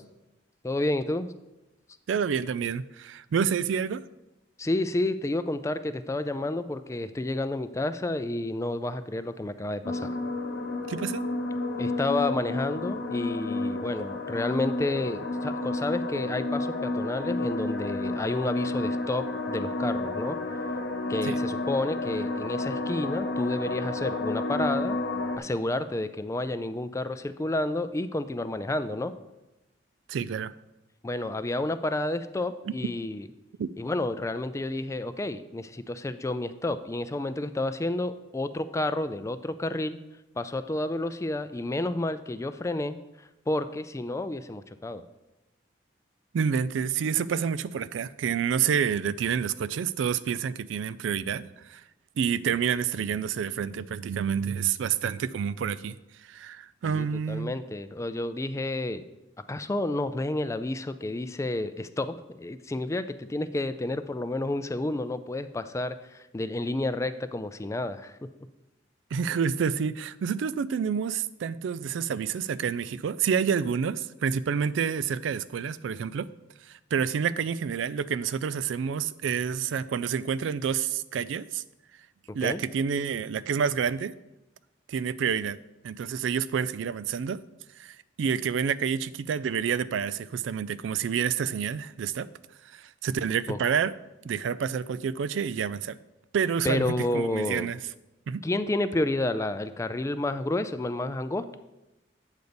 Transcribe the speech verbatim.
¿Todo bien? ¿Y tú? Todo bien también. ¿Me vas a decir algo? Sí, sí, te iba a contar que te estaba llamando porque estoy llegando a mi casa y no vas a creer lo que me acaba de pasar. ¿Qué pasa? Estaba manejando y bueno, realmente sa- sabes que hay pasos peatonales en donde hay un aviso de stop de los carros, ¿no? Que se Sí. supone que en esa esquina tú deberías hacer una parada, asegurarte de que no haya ningún carro circulando y continuar manejando, ¿no? Sí, claro. Bueno, había una parada de stop y, y bueno, realmente yo dije, ok, necesito hacer yo mi stop. Y en ese momento que estaba haciendo, otro carro del otro carril pasó a toda velocidad y menos mal que yo frené porque si no hubiésemos chocado. No inventes. Sí, eso pasa mucho por acá, que no se detienen los coches, todos piensan que tienen prioridad y terminan estrellándose de frente prácticamente. Es bastante común por aquí. Sí, Um, totalmente. O Yo dije, ¿acaso no ven el aviso que dice stop? Eh, Significa que te tienes que detener por lo menos un segundo, no puedes pasar de- en línea recta como si nada. Justo así. Nosotros no tenemos tantos de esos avisos acá en México. Sí hay algunos, principalmente cerca de escuelas, por ejemplo. Pero así en la calle en general, lo que nosotros hacemos es ah, cuando se encuentran dos calles, ¿Ok? la que tiene, la que es más grande, tiene prioridad. Entonces ellos pueden seguir avanzando y el que va en la calle chiquita debería de pararse justamente como si viera esta señal de stop. Se tendría que Oh. parar, dejar pasar cualquier coche y ya avanzar. Pero usualmente, como Pero, mencionas. ¿quién tiene prioridad? ¿La- el carril más grueso, el más angosto?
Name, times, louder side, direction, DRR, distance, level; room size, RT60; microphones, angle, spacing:
voice 1, 0.6-1.3 4.6-10.1 11.8-20.4 21.1-25.0 25.4-29.1 31.0-33.3 33.8-40.0 40.4-43.0 43.5-45.0 56.8-59.0 59.5-68.2 82.3-82.6 93.5-93.6 96.6-97.7 98.4-101.6, left 2 dB, 15° left, 12 dB, 0.3 m, -30 dB
voice 2, 2.1-4.0 10.9-11.3 21.2-21.4 30.1-30.5 32.7-32.8 33.6-33.7 46.3-51.8 52.2-57.6 69.1-76.3 76.6-81.6 82.3-84.1 84.9-85.6 85.8-87.4 87.8-92.3 92.6-93.9 94.2-96.0 96.3-97.8 98.3-98.4, right 7 dB, 85° right, 16 dB, 0.3 m, -28 dB
sound 1, 9.8-25.4, left 2 dB, 75° left, 0.9 m, -31 dB
8.2 x 3.9 x 6.8 m, 0.99 s
head